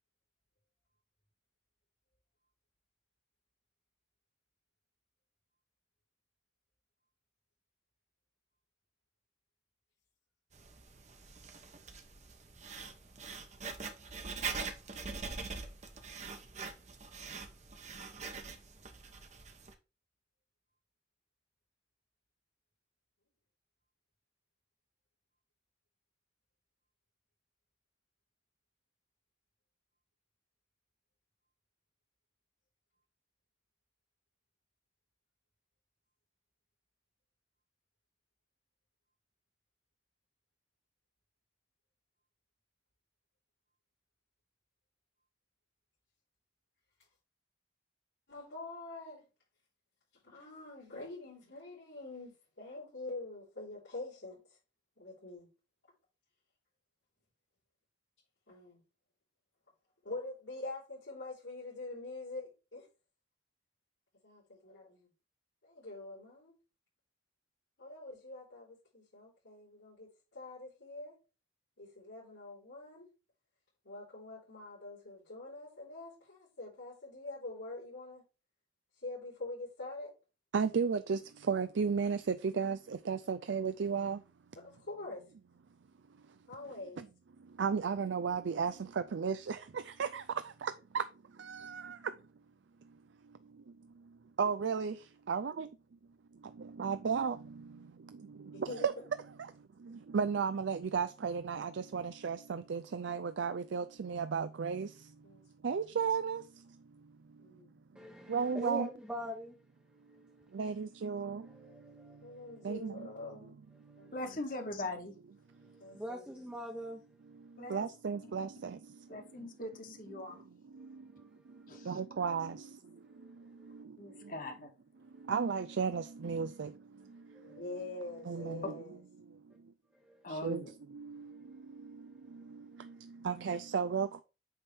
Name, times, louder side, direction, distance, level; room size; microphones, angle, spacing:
Writing, 10.5-19.7, right 4 dB, 40° right, 1.0 m, -44 dB
voice 1, 48.3-49.3 50.2-54.4 55.0-55.5 58.5-58.8 60.0-62.9 64.2-64.8 65.6-66.5 67.8-71.1 71.8-73.1 73.8-78.2 79.0-80.1 84.5-85.2 86.5-87.0 98.7-98.9 105.2-105.4 107.4-107.7 112.2-113.6 114.0-114.1 115.8-116.3 122.5-122.7 127.4-128.9, left 2 dB, 85° left, 4.3 m, -45 dB
voice 2, 80.5-84.2 87.0-87.1 87.4-91.0 91.4-92.1 94.0-95.7 96.6-97.7 98.8-98.9 99.4-105.2 105.6-107.5 108.3-108.9 110.5-112.3 112.6-113.1 113.8-114.1 117.4-119.1 120.7-123.6 124.1-124.3 125.0-127.6 128.2-128.6 129.2-129.7 130.3-130.6 130.9-134.2, right 6 dB, 80° right, 0.4 m, -35 dB
voice 3, 107.9-109.6 110.1-110.6 111.4-112.5 113.9-114.1 115.6-117.0 117.5-117.6 120.8-120.9 121.1-121.9 123.2-123.3 124.2-124.3 125.1-125.3 127.3-127.7 128.3-128.5 129.9-130.3 131.3-132.9, equal, 5° right, 0.8 m, -46 dB
voice 4, 114.1-115.1 117.6-117.8 119.1-120.4 121.7-122.0 124.0-124.7 130.2-130.7, left 2 dB, 50° left, 1.6 m, -41 dB
8.7 x 3.6 x 4.3 m
head